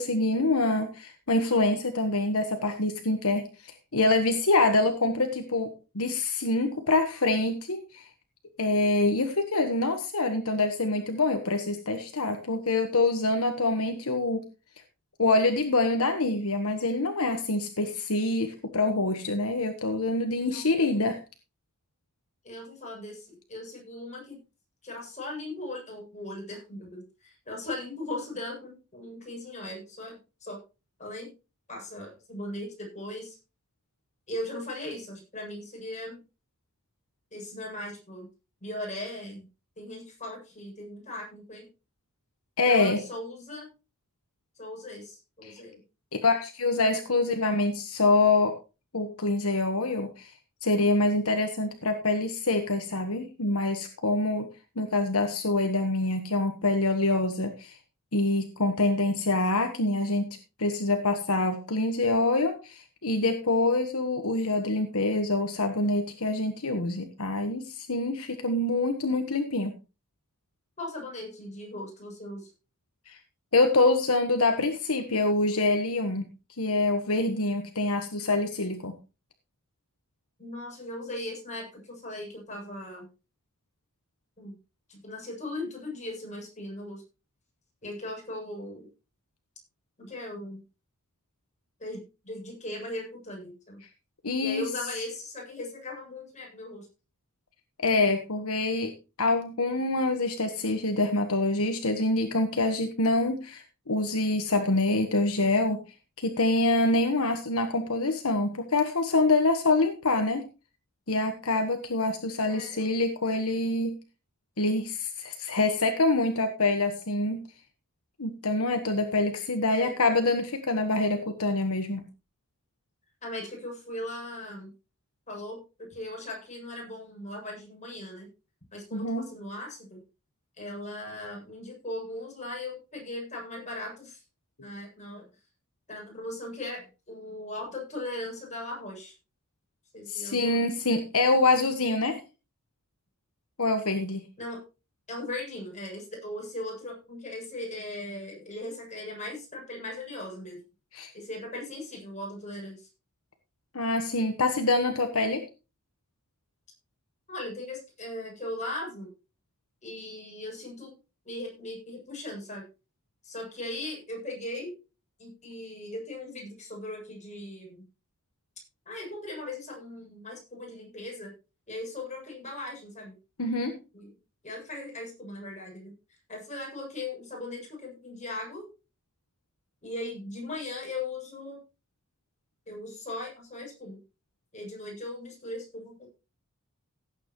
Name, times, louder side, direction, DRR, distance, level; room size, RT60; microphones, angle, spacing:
voice 1, 0.0-8.1 8.6-14.5 15.2-21.2 42.6-43.0 45.4-45.5 46.1-48.5 48.9-50.3 50.6-54.5 54.8-57.8 58.1-69.7 73.1-73.2 73.5-76.2 76.6-78.9 94.2-94.7 97.8-98.9 99.2-105.8 106.2-110.4 111.1-114.0 114.6-117.4 118.2-122.0 128.9-129.2 140.1-142.2 143.6-144.2 150.9-151.1 153.7-155.4 173.4-173.7, left 2 dB, 75° left, 5 dB, 1.4 m, -26 dB
voice 2, 20.4-20.9 22.4-24.4 24.8-30.6 31.0-31.3 31.7-33.4 34.3-36.2 37.3-38.3 38.6-39.5 39.8-41.7 42.6-43.7 44.6-45.8 70.8-72.5 80.4-83.1 84.4-84.6 84.9-87.0 87.8-88.9 90.0-90.6 91.8-93.8 94.4-96.9 112.4-113.0 119.7-119.9 123.2-124.7 125.3-128.3 128.7-130.0 130.6-134.2 134.6-135.3 135.9-139.1 139.9-140.6 144.4-144.6 145.1-150.6 151.1-152.9 157.3-159.1 159.8-161.0 161.2-162.6 163.2-164.7 165.2-167.9 168.9-171.3 171.7-173.1 173.9-174.1 174.4-175.9 176.3-178.7 179.8-181.6 182.7-184.0 184.5-186.1, left 1 dB, 35° left, -1 dB, 7.6 m, -38 dB
17.0 x 8.9 x 3.1 m, 0.31 s
head